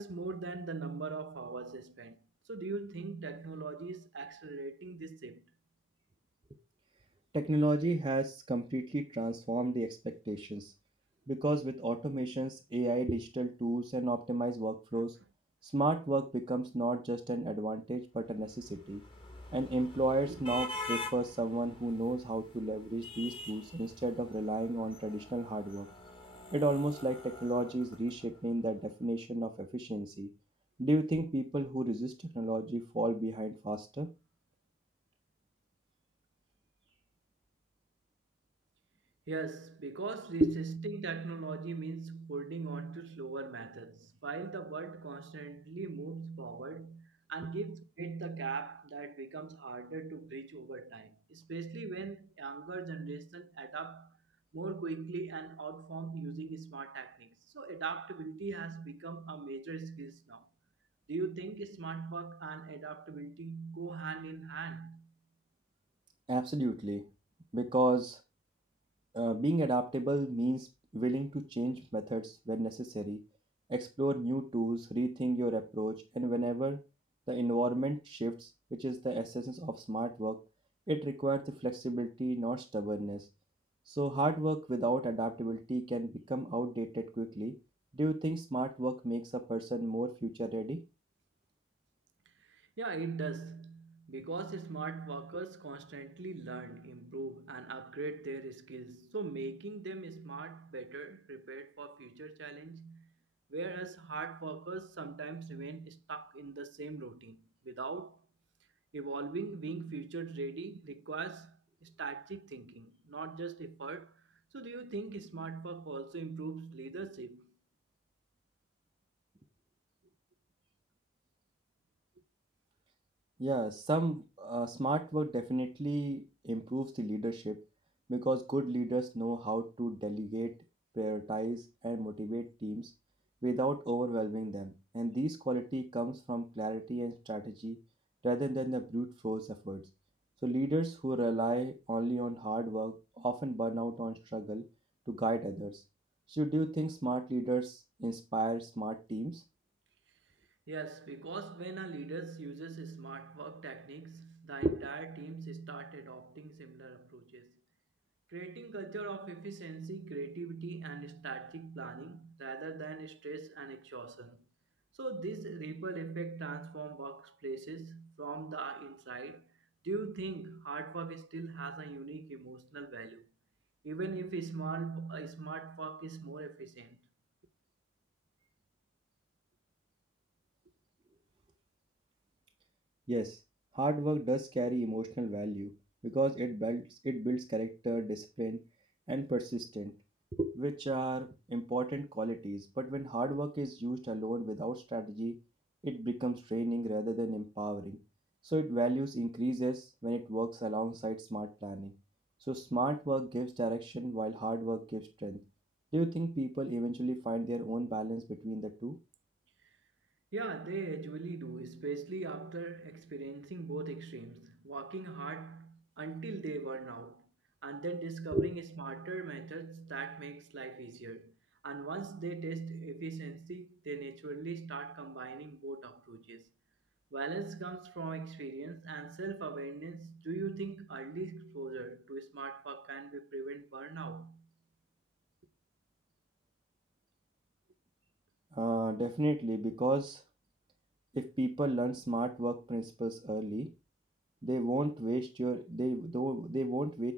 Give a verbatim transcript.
more than the number of hours spent. So, do you think technology is accelerating this shift? Technology has completely transformed the expectations because with automations, A I, digital tools, and optimized workflows, smart work becomes not just an advantage but a necessity. And employers now prefer someone who knows how to leverage these tools instead of relying on traditional hard work. It almost like technology is reshaping the definition of efficiency. Do you think people who resist technology fall behind faster? Yes, because resisting technology means holding on to slower methods, while the world constantly moves forward and gives it the gap that becomes harder to bridge over time, especially when younger generation adapt more quickly and outform using smart techniques. So adaptability has become a major skill now. Do you think smart work and adaptability go hand in hand? Absolutely, because Uh, being adaptable means willing to change methods when necessary, explore new tools, rethink your approach, and whenever the environment shifts, which is the essence of smart work, it requires the flexibility, not stubbornness. So, hard work without adaptability can become outdated quickly. Do you think smart work makes a person more future ready? Yeah, it does. Because smart workers constantly learn, improve, and upgrade their skills, so making them smart, better prepared for future challenge. Whereas hard workers sometimes remain stuck in the same routine without evolving. Being future ready requires strategic thinking, not just effort. So, do you think smart work also improves leadership? Yeah, some uh, smart work definitely improves the leadership because good leaders know how to delegate, prioritize, and motivate teams without overwhelming them. And these quality comes from clarity and strategy rather than the brute force efforts. So leaders who rely only on hard work often burn out on struggle to guide others. So do you think smart leaders inspire smart teams? Yes, because when a leader uses smart work techniques, the entire team start adopting similar approaches, creating culture of efficiency, creativity, and strategic planning rather than stress and exhaustion. So this ripple effect transforms workplaces from the inside. Do you think hard work still has a unique emotional value, even if smart, a smart work is more efficient? Yes, hard work does carry emotional value because it builds it builds character, discipline, and persistent, which are important qualities. But when hard work is used alone without strategy, it becomes draining rather than empowering. So its values increases when it works alongside smart planning. So smart work gives direction while hard work gives strength. Do you think people eventually find their own balance between the two? Yeah, they usually do, especially after experiencing both extremes, working hard until they burn out, and then discovering smarter methods that makes life easier. And once they test efficiency, they naturally start combining both approaches. Balance comes from experience and self-awareness. Do you think early exposure to smart work can be prevent burnout? Uh, definitely, because if people learn smart work principles early, they won't waste your they don't they won't waste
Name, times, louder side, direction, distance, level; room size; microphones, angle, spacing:
voice 1, 0.0-2.2 2.5-5.5 20.2-20.4 39.3-54.1 54.5-60.5 61.1-65.1 92.5-103.1 103.5-108.2 108.9-111.6 111.8-114.2 114.5-117.6 150.7-157.6 158.3-164.5 165.0-169.5 169.8-173.2 173.8-177.1 210.3-217.3 217.6-221.4 221.6-226.5 227.1-234.5, right 4 dB, 65° right, 0.8 m, -41 dB
voice 2, 7.3-10.7 11.3-15.2 15.6-19.0 19.5-25.9 26.5-30.3 30.8-34.1 40.4-40.5 66.3-67.0 67.5-68.2 69.1-70.7 70.9-73.2 73.7-76.8 77.3-80.4 80.9-83.3 83.9-87.6 87.9-90.8 123.4-127.6 128.1-130.5 130.9-132.9 133.4-137.8 138.2-139.8 140.4-144.6 145.1-145.8 146.3-149.4 154.6-154.9 183.1-183.4 183.7-185.7 186.0-188.6 189.1-189.9 190.3-195.4 195.8-198.0 198.4-201.9 202.5-205.4 205.9-209.0 218.3-218.5 238.5-240.2 241.1-243.7 244.4-247.1, right 2 dB, 25° right, 0.5 m, -33 dB
sound 1, 18.4-28.7, left 2 dB, 25° left, 1.3 m, -45 dB
8.3 x 4.5 x 4.6 m
head